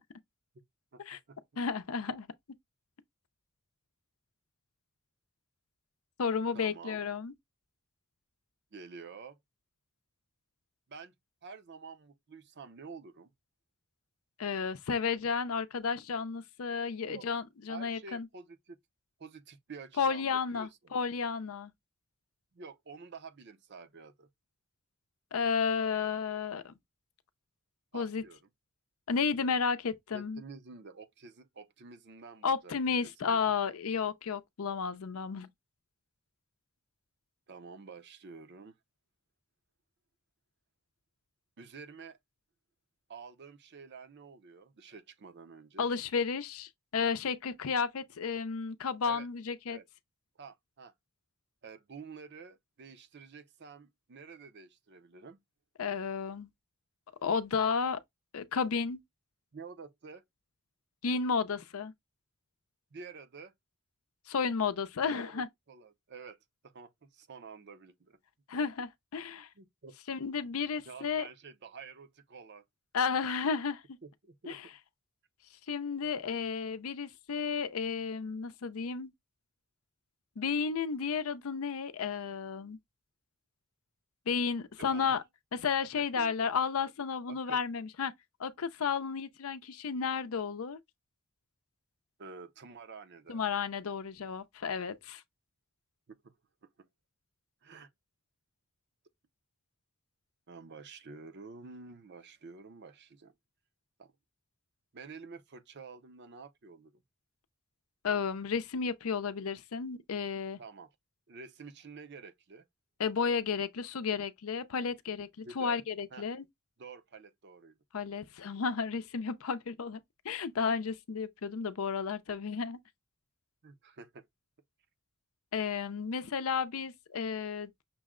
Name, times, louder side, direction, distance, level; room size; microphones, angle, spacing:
voice 1, 0.9-1.4 6.5-7.0 8.7-9.4 10.9-11.1 11.4-13.3 17.1-17.3 17.7-18.8 19.2-20.9 22.5-24.3 27.9-28.4 30.1-32.7 33.2-33.4 37.5-38.8 41.6-42.2 43.1-45.9 49.0-49.3 49.7-49.9 50.4-50.9 51.6-55.4 59.5-60.2 62.9-63.5 65.0-66.4 66.6-68.2 69.5-70.0 70.9-72.6 74.0-74.6 84.8-85.2 85.9-86.4 87.3-87.6 92.2-93.4 96.1-96.3 96.6-96.9 97.6-97.9 100.5-103.3 104.0-104.1 104.9-107.0 110.6-110.9 111.3-112.7 115.4-115.8 116.1-116.3 116.8-117.8 123.6-124.3, right 4 dB, 50° right, 0.6 m, -49 dB
voice 2, 1.6-2.3 6.2-7.3 14.4-18.3 20.0-21.7 25.3-26.7 27.9-28.2 29.1-30.4 32.4-35.5 45.8-49.8 55.8-56.5 57.2-58.0 58.3-59.0 61.0-61.9 64.3-65.5 68.5-69.5 70.1-71.3 72.9-74.0 74.5-74.6 75.7-79.1 80.4-82.8 84.3-85.2 85.5-88.1 88.4-90.8 93.3-95.2 108.0-110.6 113.0-116.5 117.9-122.8 125.5-127.7, left 5 dB, 75° left, 0.5 m, -32 dB
6.1 x 2.1 x 3.6 m
head